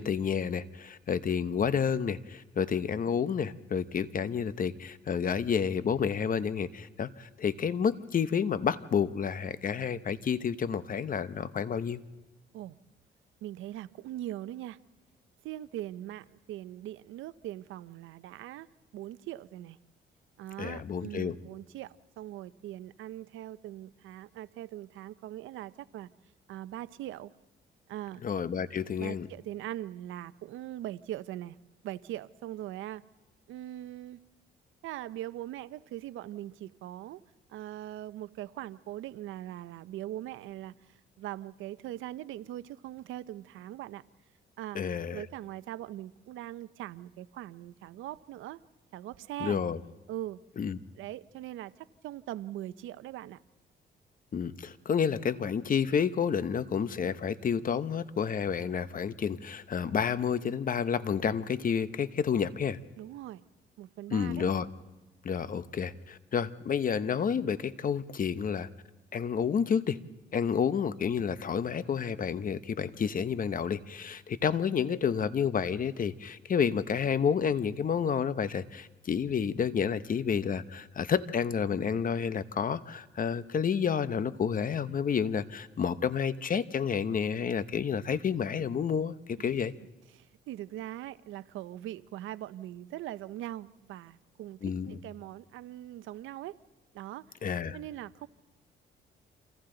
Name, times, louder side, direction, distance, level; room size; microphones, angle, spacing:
voice 1, 0.0-12.0 20.6-21.3 28.2-29.3 44.7-45.2 49.4-49.8 50.6-50.8 54.3-62.8 64.1-64.7 65.2-68.7 69.1-70.0 70.3-89.7 94.6-95.0 97.4-97.8, left 7 dB, 45° left, 0.9 m, -30 dB
voice 2, 13.4-14.8 15.4-18.7 18.9-19.8 20.4-26.1 26.5-27.3 27.9-28.2 29.0-31.6 31.8-33.0 33.5-34.2 34.8-37.2 37.5-44.0 44.6-44.8 45.1-48.6 48.9-49.6 50.1-50.4 51.0-53.4 63.0-63.4 63.8-64.4 89.4-89.5 90.1-96.6 96.9-97.3 97.7-98.3, right 13 dB, 85° right, 0.6 m, -41 dB
28.5 x 26.5 x 3.9 m
cardioid pair, 90°, 20 cm